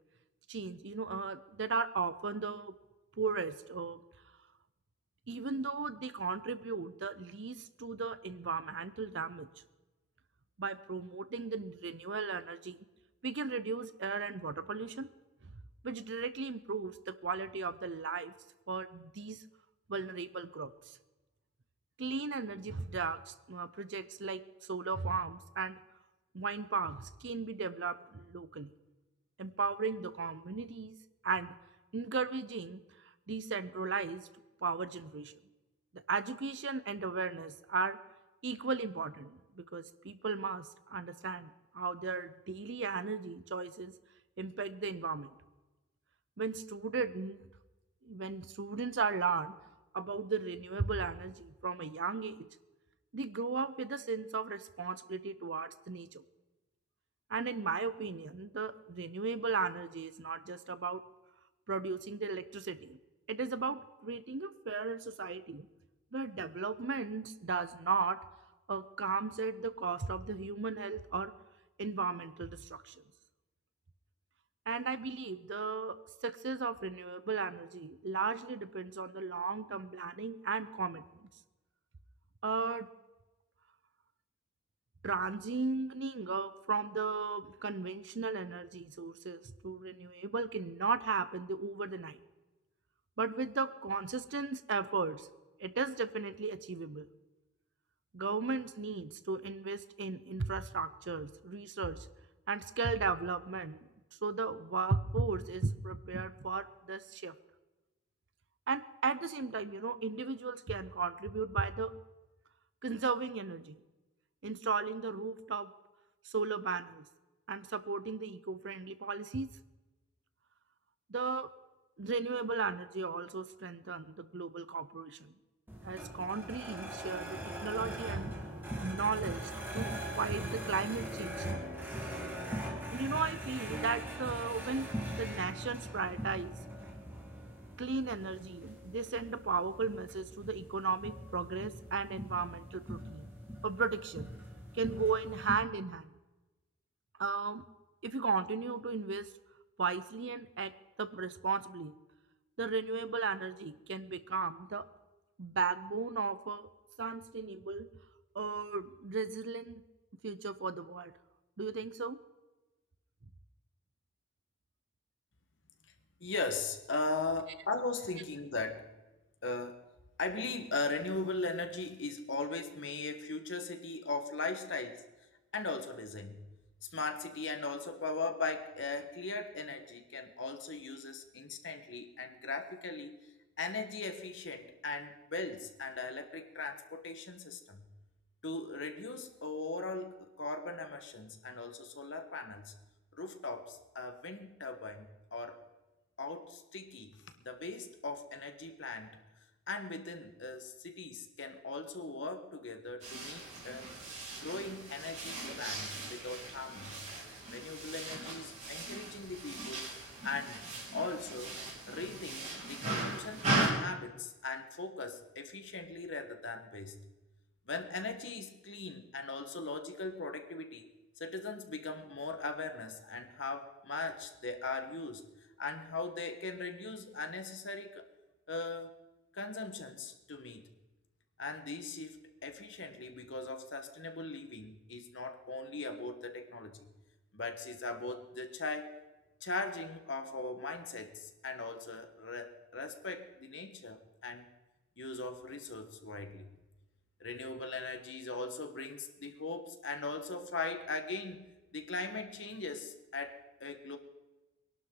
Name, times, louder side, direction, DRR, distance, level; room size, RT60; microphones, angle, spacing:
voice 1, 0.5-2.7 3.2-4.0 5.3-9.5 10.6-12.8 13.2-15.1 15.8-18.3 18.7-19.4 19.9-21.0 22.0-24.4 24.7-25.8 26.3-28.7 29.4-31.0 31.2-31.5 31.9-32.8 33.3-34.3 34.6-35.4 35.9-38.0 38.4-43.9 44.4-45.3 46.4-47.4 48.0-49.5 49.9-52.5 53.1-56.2 57.3-61.0 61.7-63.0 63.3-65.7 66.1-68.2 68.7-71.3 71.8-72.9 74.7-76.0 76.2-81.3 82.4-82.9 85.0-92.2 93.2-95.3 95.6-97.1 98.1-102.1 102.5-103.8 104.2-107.3 108.7-111.9 112.8-113.8 114.4-115.7 116.2-117.0 117.5-119.5 121.1-121.5 122.0-125.4 125.8-128.3 128.8-131.8 132.9-136.5 137.8-143.2 143.6-144.3 144.7-146.1 147.2-147.6 148.0-149.3 149.8-150.7 151.0-151.9 152.6-154.9 155.4-156.7 157.0-157.9 158.3-159.8 160.2-161.1 161.6-162.2, right 4 dB, 70° right, 15 dB, 0.7 m, -36 dB
sound 1, 125.7-145.5, right 1 dB, 10° right, 1.9 m, -42 dB
voice 2, 166.2-168.9 169.4-169.8 170.2-175.0 175.5-176.5 176.8-183.2 183.6-187.9 188.4-192.7 193.1-195.6 196.2-199.2 199.7-203.9 204.4-207.1 207.5-209.9 210.2-210.6 210.9-211.6 211.9-217.0 217.7-220.9 221.2-225.2 225.6-228.0 228.5-229.0 229.3-230.6 231.4-236.9 237.3-239.0 239.4-244.5 245.0-246.6 247.2-251.5 251.7-254.0, left 3 dB, 75° left, 7 dB, 1.4 m, -39 dB
sound 2, 203.0-213.7, right 2 dB, 35° right, 4.3 m, -38 dB
22.5 x 11.5 x 3.9 m, 1.1 s
head